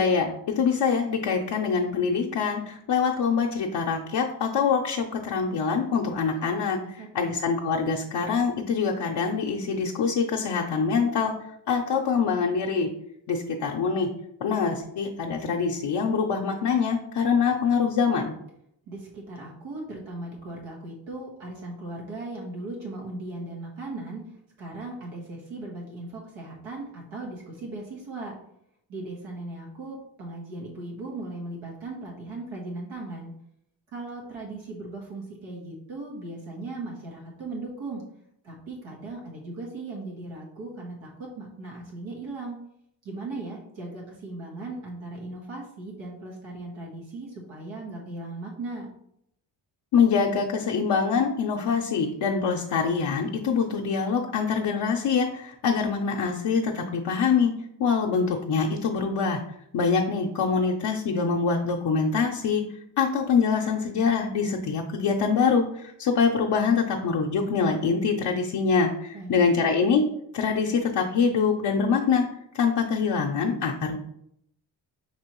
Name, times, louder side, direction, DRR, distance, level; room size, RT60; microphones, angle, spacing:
voice 1, 0.0-6.8 7.1-11.3 11.7-12.9 13.3-14.1 14.4-18.3 49.9-57.5 57.8-59.4 59.7-62.6 63.0-70.0 70.3-72.3 72.5-74.0, left 5 dB, 60° left, 1 dB, 0.6 m, -24 dB
voice 2, 7.0-7.4 18.9-24.2 24.6-28.3 28.9-33.3 33.9-38.0 38.4-42.6 43.0-48.9 69.1-69.7, right 2 dB, 90° right, -3 dB, 1.3 m, -38 dB
6.0 x 3.0 x 2.9 m, 0.75 s
cardioid pair, 70°, 46 cm